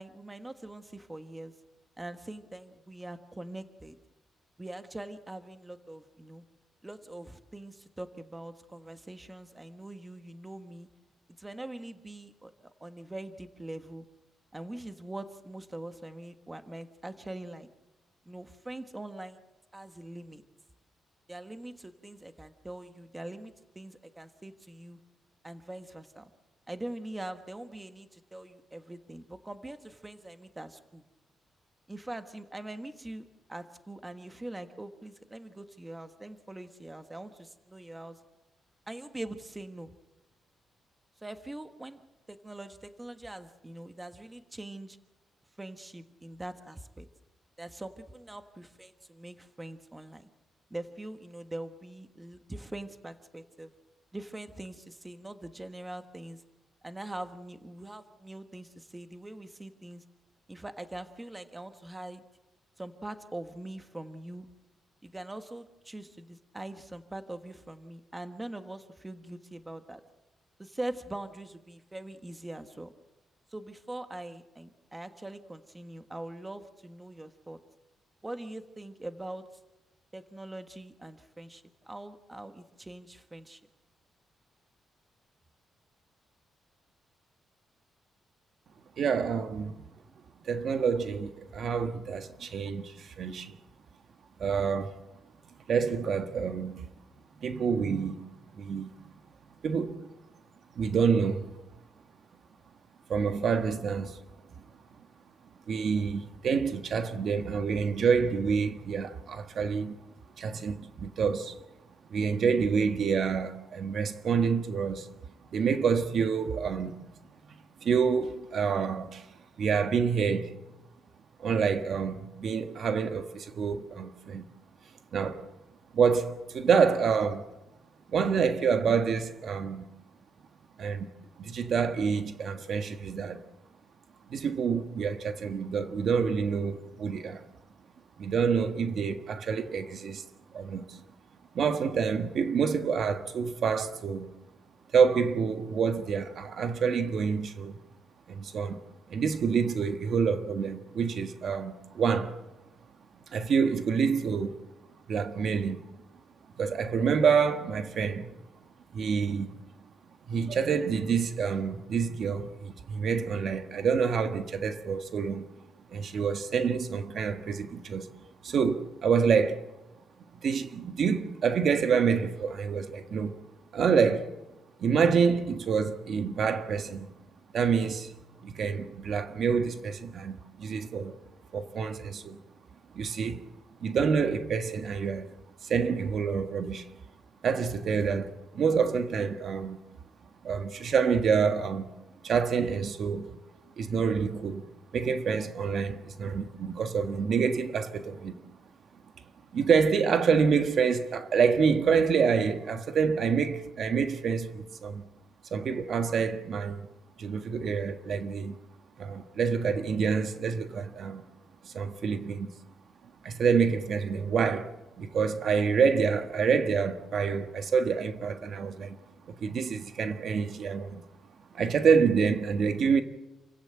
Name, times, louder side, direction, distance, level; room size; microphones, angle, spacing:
voice 1, 0.0-1.5 2.0-4.0 4.6-6.4 6.8-10.9 11.4-14.1 14.5-17.7 18.2-19.4 19.7-20.4 21.3-25.0 25.4-26.3 26.7-31.0 31.9-33.2 33.5-38.2 38.9-39.9 41.2-42.0 42.3-45.0 45.6-47.1 47.6-50.3 50.7-53.7 54.1-56.4 56.8-60.0 60.5-62.2 62.8-64.5 65.0-70.0 70.6-72.9 73.5-77.6 78.2-79.5 80.1-83.6, right 1 dB, 15° right, 1.5 m, -43 dB
voice 2, 89.0-89.7 90.4-93.6 94.4-94.9 95.7-96.9 97.4-98.2 98.6-98.9 99.6-100.1 100.7-101.5 103.1-104.2 105.7-110.0 110.4-111.6 112.1-115.1 115.5-116.9 117.8-119.3 119.6-120.5 121.4-124.4 125.1-125.5 125.9-127.4 128.1-129.8 130.8-131.1 131.4-133.4 134.3-137.4 138.2-140.2 140.5-141.0 141.5-144.3 144.9-147.8 148.3-148.8 149.1-152.4 153.3-154.6 155.1-155.8 156.6-158.3 158.9-159.6 160.3-165.4 165.9-168.1 168.4-169.7 170.4-173.4 173.7-174.3 174.8-177.1 177.5-178.1 178.4-181.1 181.5-182.4 182.9-183.5 183.8-185.3 185.6-186.9 187.4-189.8 190.4-191.9 192.2-193.3 193.8-194.7 194.9-198.4 199.5-205.0 205.5-206.9 207.2-208.6 209.0-211.2 211.6-212.5 213.2-219.0 219.3-221.0 221.5-223.0, right 6 dB, 55° right, 1.5 m, -27 dB
28.5 x 16.0 x 7.8 m
cardioid pair, 135°, 0 cm